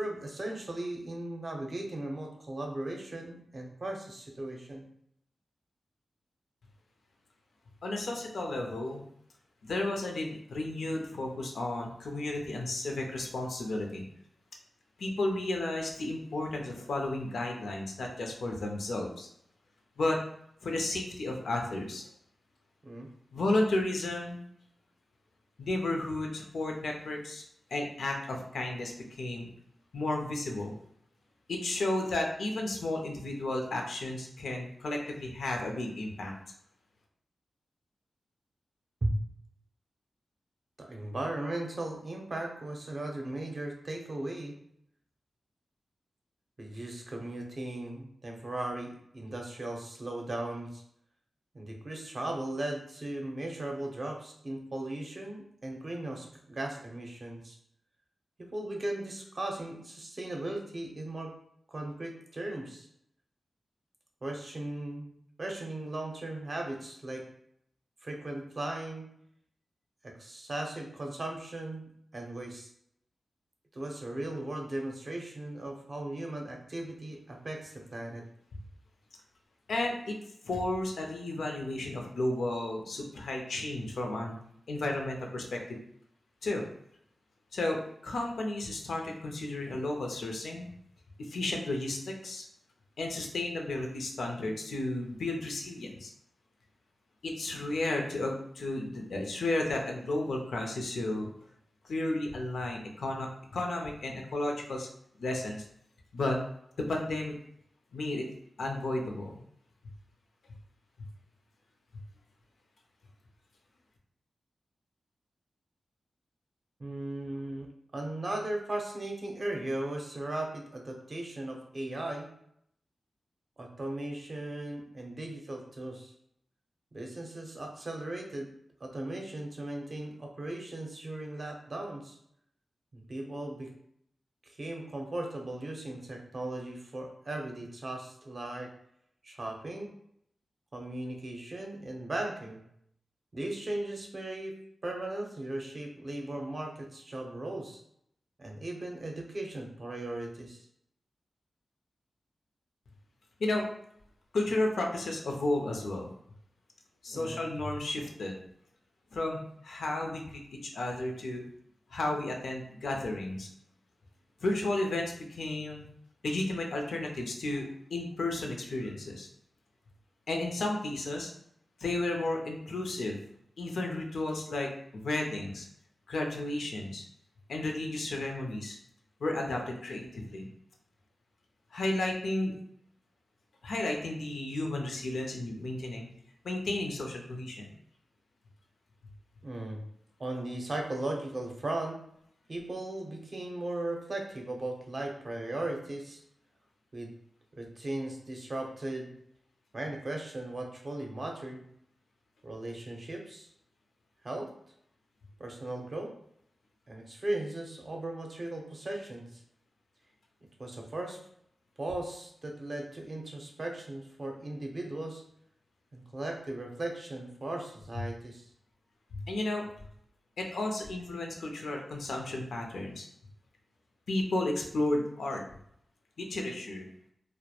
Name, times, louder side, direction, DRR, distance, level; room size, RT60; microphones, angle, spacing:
voice 1, 0.0-4.8 22.8-23.1 39.0-39.1 40.8-44.6 46.6-50.8 51.5-57.6 58.4-61.3 61.7-62.9 64.2-67.2 68.0-69.0 70.0-72.7 73.7-78.2 116.8-117.7 117.9-122.3 123.6-126.1 126.9-128.5 128.8-132.2 132.9-133.7 134.5-138.7 139.2-139.9 140.7-142.6 143.3-144.6 144.8-147.8 148.4-150.7 157.1-157.4 189.4-189.8 190.2-192.0 192.5-196.2 196.9-197.1 197.6-199.1 199.7-201.6 202.4-203.5 204.2-204.5 205.4-206.1 206.9-209.4 210.6-211.2 211.8-215.2 215.9-218.5, right 1 dB, 45° right, 1 dB, 0.5 m, -37 dB
voice 2, 7.8-9.0 9.6-14.1 15.0-19.3 20.0-20.2 20.6-22.1 23.3-24.4 25.6-27.4 27.7-29.5 29.9-30.8 31.5-36.3 78.5-78.6 79.7-80.2 80.4-84.4 84.7-85.8 86.4-86.6 87.5-87.8 88.0-90.7 91.2-92.4 93.0-96.1 97.2-101.3 101.8-104.9 105.2-105.6 106.1-106.4 106.8-107.3 107.9-108.3 108.6-109.4 153.4-153.7 154.3-156.1 157.0-158.4 159.1-161.4 161.9-163.5 164.4-165.8 166.2-167.6 167.9-169.3 170.3-171.3 171.8-173.2 173.6-175.7 176.1-177.0 177.5-178.8 179.2-180.5 181.7-182.5 183.6-186.1 186.4-187.7 219.1-219.7 220.4-223.1 224.1-225.4 226.2-226.8, left 2 dB, 85° left, 2 dB, 0.4 m, -33 dB
2.2 x 2.1 x 2.8 m, 0.71 s
wide cardioid pair, 95°, 0 cm